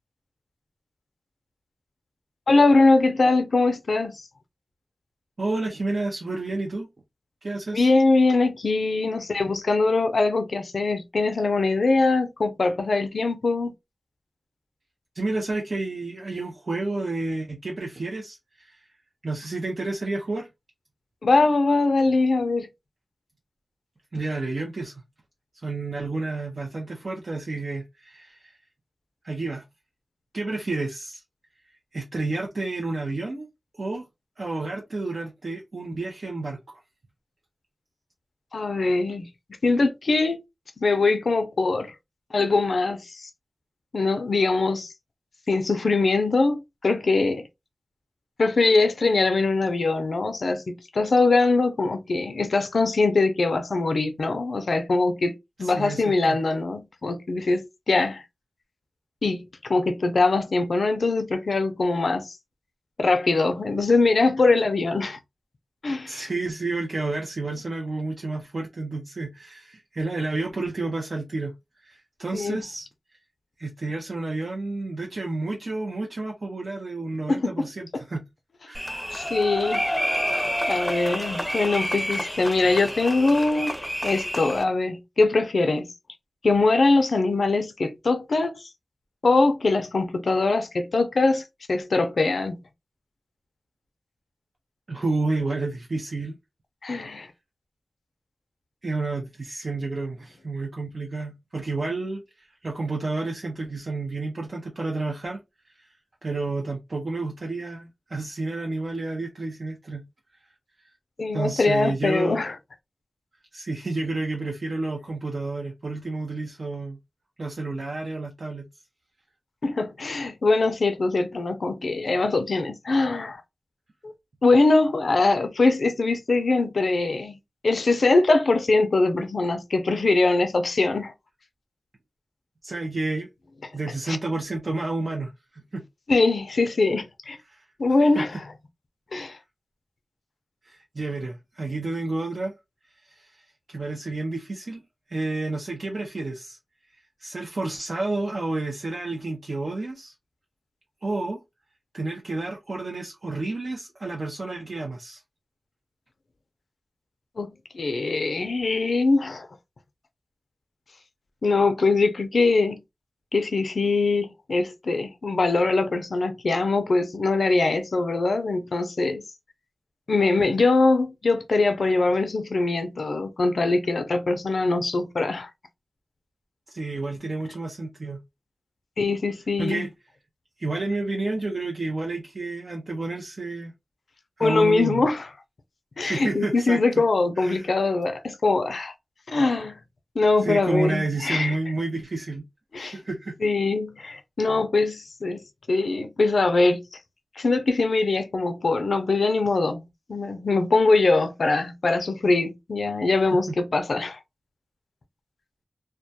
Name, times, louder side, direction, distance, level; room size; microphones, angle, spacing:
voice 1, 2.5-4.2 7.7-13.7 21.2-22.7 38.5-39.3 39.6-40.4 40.8-41.9 42.3-43.3 43.9-44.9 45.5-47.4 48.4-55.3 55.6-58.2 59.2-62.4 63.0-65.2 65.8-66.2 72.3-72.6 77.3-77.7 79.1-79.9 80.7-83.7 84.0-85.9 86.4-88.7 89.2-92.6 96.8-97.3 111.2-112.6 119.6-123.4 124.0-124.1 124.4-127.4 127.6-131.1 134.1-134.2 136.1-137.4 137.8-138.4 139.1-139.4 157.4-157.5 157.7-159.5 161.4-162.8 163.3-169.2 170.1-175.5 179.0-179.9 184.4-185.3 186.0-188.9 189.3-189.8 190.2-191.5 192.7-193.0 193.4-195.4 195.7-197.0 197.4-204.2, left 3 dB, 80° left, 0.4 m, -22 dB
voice 2, 5.4-6.9 7.4-7.9 15.1-18.8 19.2-20.5 24.1-25.0 25.6-28.6 29.2-29.6 30.3-31.2 31.9-33.5 33.7-34.1 34.4-36.8 55.6-56.4 66.1-71.5 71.8-72.9 73.6-78.3 78.7-79.0 94.9-96.3 97.0-97.2 98.8-105.4 105.7-105.9 106.2-110.1 111.3-112.4 113.5-117.0 117.4-118.7 132.6-133.3 133.7-135.8 137.5-137.7 138.1-138.4 140.6-142.5 143.0-144.8 145.1-146.6 146.9-150.1 151.0-151.4 151.9-155.2 176.7-178.2 179.6-179.9 180.6-183.7 184.4-185.1 186.0-186.8 187.4-187.7 190.4-192.5 192.8-193.4 203.3-203.6, right 2 dB, 65° right, 0.5 m, -30 dB
sound 1, 78.7-84.6, equal, 5° left, 0.6 m, -28 dB
2.2 x 2.2 x 2.6 m
wide cardioid pair, 55°, 0 cm